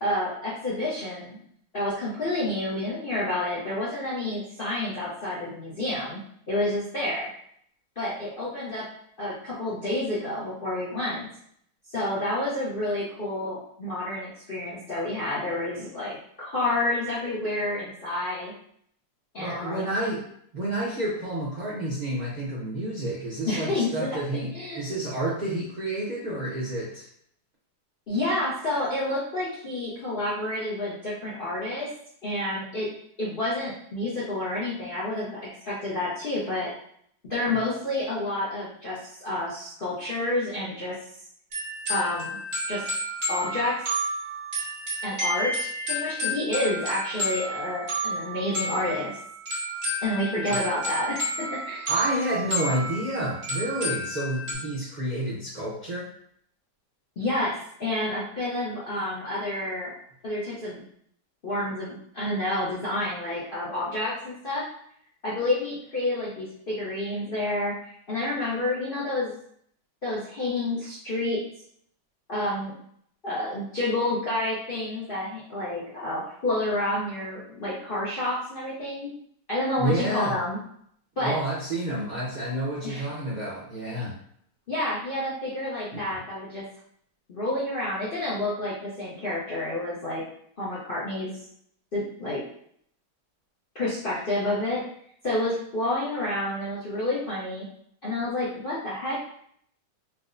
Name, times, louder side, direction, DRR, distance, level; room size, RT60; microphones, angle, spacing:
voice 1, 0.0-1.4 1.7-6.2 6.5-7.3 8.0-8.8 9.2-11.3 11.9-18.5 19.3-19.8 23.5-24.1 24.5-24.9 28.1-31.9 32.2-32.9 33.2-36.7 37.3-40.9 41.9-42.4 42.7-42.8 43.3-43.8 45.0-49.1 50.0-51.9 57.2-59.9 60.2-60.8 61.4-64.6 65.2-67.7 68.1-69.3 70.0-71.4 72.3-72.7 73.2-79.1 79.5-80.6 81.2-81.4 82.8-83.1 84.7-86.6 87.3-90.2 90.6-91.3 91.9-92.4 93.7-94.8 95.2-97.6 98.0-99.2, left 1 dB, 55° left, -8 dB, 0.6 m, -29 dB
voice 2, 19.4-20.2 20.5-24.5 24.8-27.0 50.5-50.6 51.9-56.1 79.8-80.4 81.2-84.1 85.9-86.0, right 1 dB, 75° right, -7 dB, 0.4 m, -30 dB
sound 1, 41.5-54.5, equal, 50° right, 1.7 m, -31 dB
4.5 x 2.1 x 2.5 m, 0.66 s
omnidirectional pair, 1.9 m